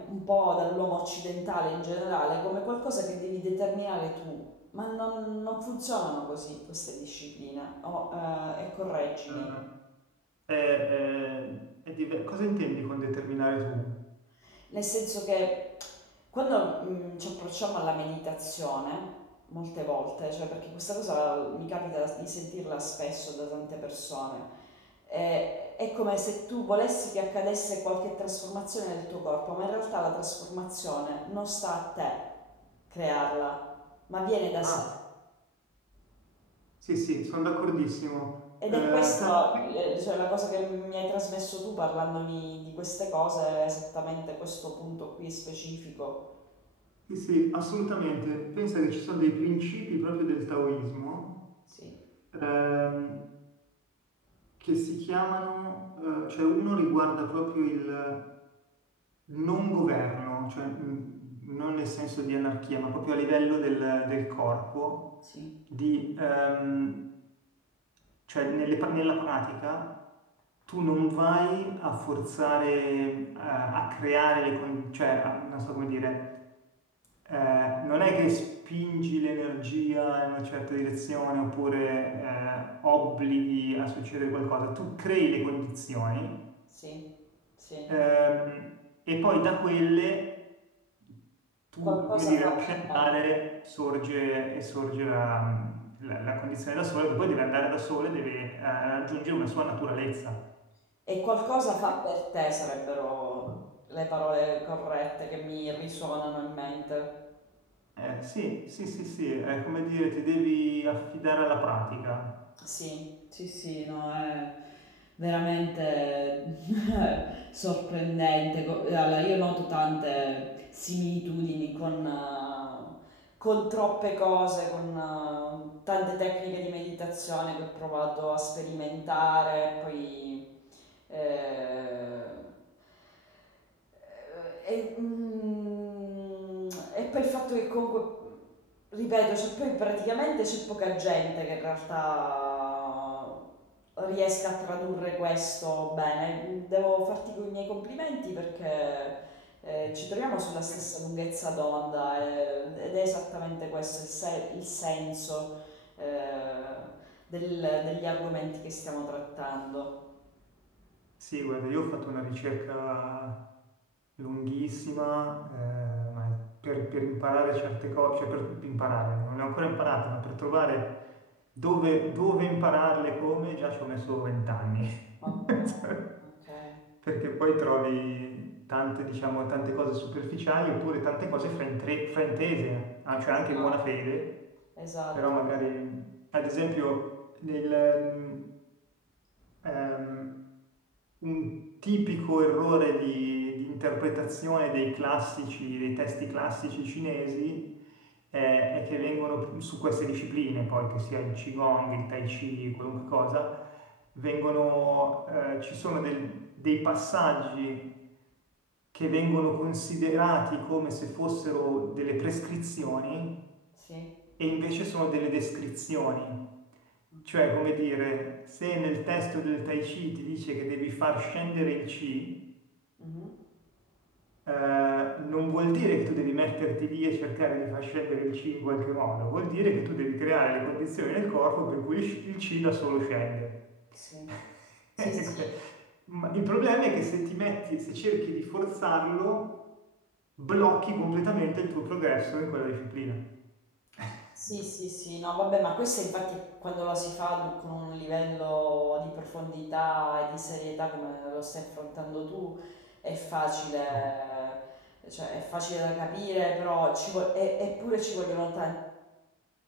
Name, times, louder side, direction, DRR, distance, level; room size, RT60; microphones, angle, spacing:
voice 1, 0.0-4.4 4.7-9.5 14.4-15.9 16.3-19.1 19.5-24.5 25.1-32.2 32.9-33.7 34.1-34.8 38.6-46.2 51.8-51.9 65.3-65.5 86.8-87.1 87.6-87.9 91.8-92.5 92.9-93.0 101.1-103.6 103.9-107.1 112.6-113.0 113.3-114.9 115.2-130.4 130.7-130.8 131.1-132.5 134.0-138.4 138.9-143.4 144.0-160.0 175.2-175.6 176.5-176.8 183.6-183.7 184.8-185.2 213.9-214.1 217.1-217.2 223.0-223.3 233.9-234.3 235.0-235.4 244.4-254.6 255.0-258.7, equal, 15° left, -3 dB, 0.6 m, -32 dB
voice 2, 9.3-9.6 10.5-13.9 34.6-34.8 36.9-38.4 38.7-39.3 47.1-51.4 52.3-53.2 54.6-58.2 59.3-65.0 65.7-67.0 68.3-69.9 70.7-76.3 77.3-86.4 87.9-88.7 89.1-90.3 91.7-100.4 103.5-103.6 108.0-112.3 161.2-163.4 164.2-170.9 171.6-175.0 175.3-176.1 176.5-176.7 177.0-184.3 185.1-186.1 186.3-187.1 187.4-188.4 189.6-190.3 191.2-191.6 191.8-197.6 198.3-203.8 204.2-207.9 208.9-213.3 214.4-216.4 217.3-218.3 218.6-222.4 224.5-233.5 234.3-234.5 235.0-235.7 236.1-239.5 240.4-243.2 244.0-244.6 253.9-254.0, right 3 dB, 90° right, 3 dB, 0.5 m, -29 dB
4.1 x 3.1 x 3.0 m, 1.0 s
head